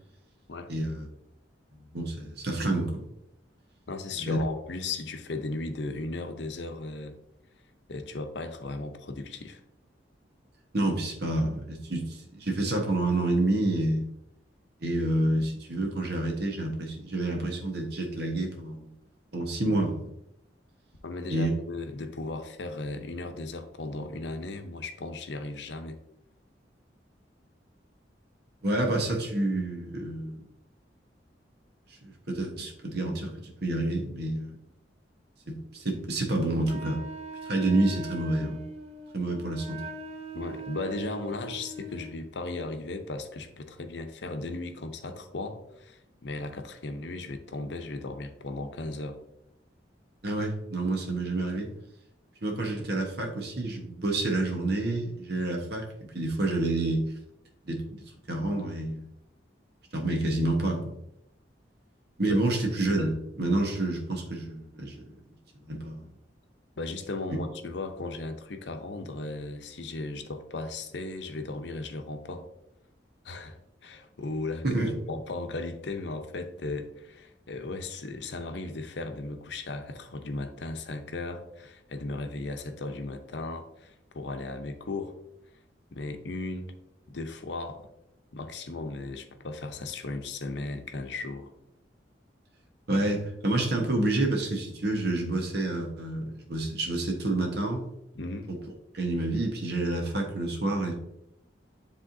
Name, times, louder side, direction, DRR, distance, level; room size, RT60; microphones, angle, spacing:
voice 1, 0.7-1.1 1.9-3.1 4.2-4.4 10.7-14.0 14.8-18.9 19.3-20.0 21.3-21.5 28.6-30.4 32.0-34.6 35.5-37.0 37.4-38.6 39.1-39.8 50.2-51.7 52.4-57.1 57.6-58.0 58.3-59.1 59.9-61.0 62.2-65.0 65.7-66.0 74.6-75.0 92.9-97.8 98.9-100.9, right 2 dB, 60° right, 2 dB, 1.2 m, -28 dB
voice 2, 3.9-7.2 7.9-9.6 21.0-26.0 40.3-49.2 62.3-62.4 66.8-72.5 73.2-74.8 75.1-85.1 85.9-86.7 87.1-87.9 88.3-91.5 98.1-98.5, left 2 dB, 70° left, 6 dB, 0.7 m, -36 dB
Wind instrument woodwind instrument, 36.6-42.2, right 2 dB, 35° right, 0.7 m, -41 dB
10.0 x 3.5 x 2.7 m, 0.83 s
head